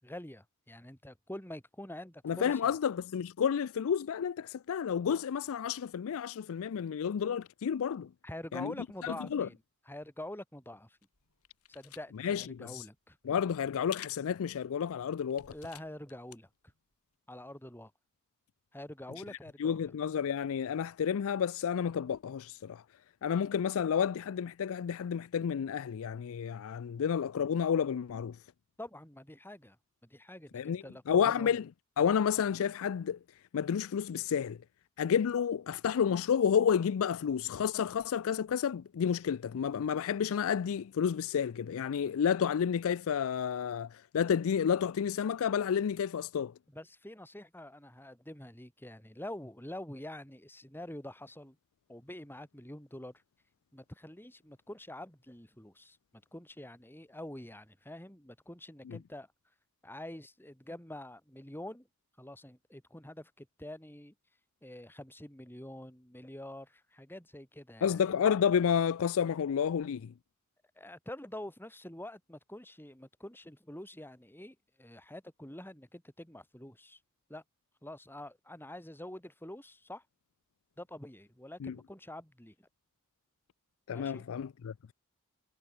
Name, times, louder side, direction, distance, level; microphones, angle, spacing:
voice 1, 0.0-2.8 8.2-9.5 9.9-11.0 11.7-13.2 15.5-16.5 17.3-17.9 18.7-19.9 28.8-29.8 30.0-31.6 46.7-51.6 51.9-53.2 53.7-56.0 56.3-59.3 59.8-61.9 62.2-64.1 64.6-68.0 70.8-77.0 77.3-77.4 77.8-80.0 80.8-82.7 83.9-84.2, left 1 dB, 10° left, 6.3 m, -46 dB
voice 2, 2.2-8.1 8.5-8.7 9.0-9.5 12.2-12.8 13.3-15.5 19.6-22.8 23.2-28.4 30.5-31.7 32.0-33.2 33.5-34.6 35.0-46.5 58.9-59.0 67.8-70.1 81.6-81.7 83.9-84.9, left 7 dB, 70° left, 0.4 m, -30 dB
sound 1, 11.0-12.0 12.3-12.4 13.9-14.3 14.7-14.9 15.3-16.4 16.7-16.8, left 13 dB, 90° left, 2.6 m, -48 dB
head